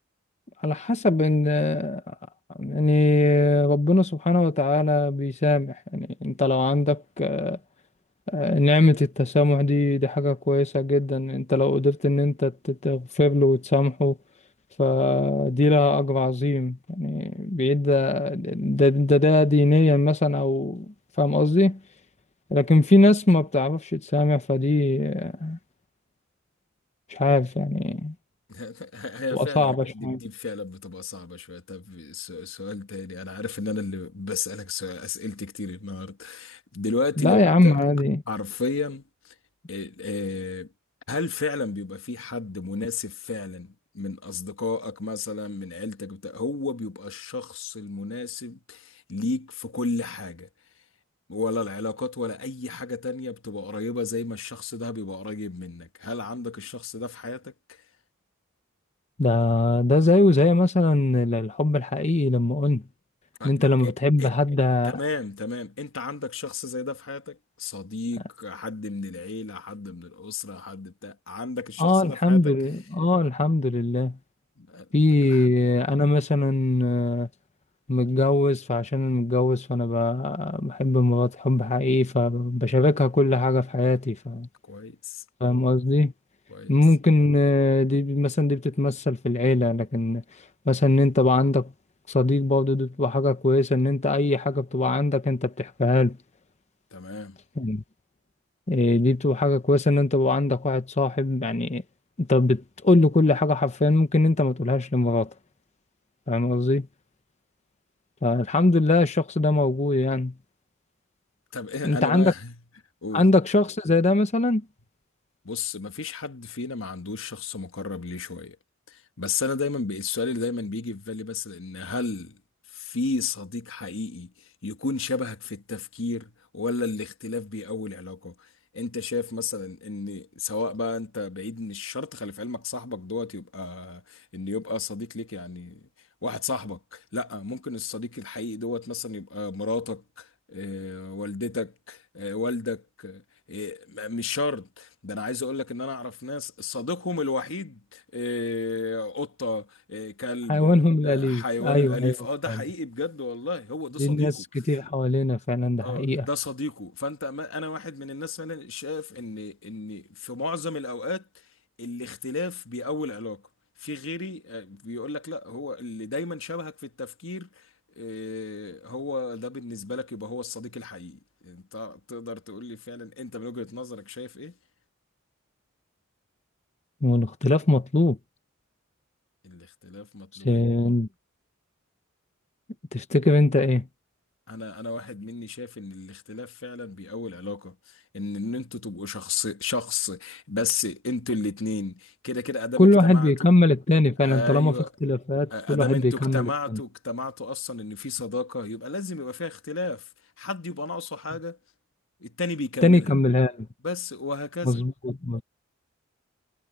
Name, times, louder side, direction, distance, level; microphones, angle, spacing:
voice 1, 0.6-2.1 2.6-7.6 8.3-14.2 14.8-20.9 21.2-21.8 22.5-25.6 27.1-28.1 29.3-30.2 37.2-38.2 59.2-62.8 63.4-64.9 71.8-74.2 74.9-77.3 77.9-84.5 85.4-86.1 86.7-90.2 90.7-91.7 92.1-96.2 97.6-97.8 98.7-101.8 102.2-105.3 106.3-106.9 108.2-110.3 111.8-112.3 113.1-114.6 150.5-152.2 152.5-152.6 154.0-154.4 154.7-156.3 177.0-178.2 180.4-181.1 182.9-183.9 192.8-194.7 195.0-196.5 202.8-203.7 204.6-205.4, left 2 dB, 35° left, 0.8 m, -21 dB
voice 2, 28.5-37.8 38.3-39.3 39.7-40.7 41.1-50.5 51.3-57.8 63.4-64.3 64.8-72.5 74.6-74.9 75.3-75.5 84.6-85.2 86.5-86.7 96.9-97.4 111.5-112.6 113.0-113.3 115.4-118.6 118.9-122.4 122.7-135.8 136.2-143.2 143.5-150.7 151.0-154.4 155.8-161.2 161.8-163.4 163.8-167.7 168.0-174.5 179.4-180.6 184.5-193.6 194.2-194.9 195.5-200.0 200.4-201.6 202.2-203.2 203.8-204.8, left 3 dB, 70° left, 1.4 m, -32 dB
head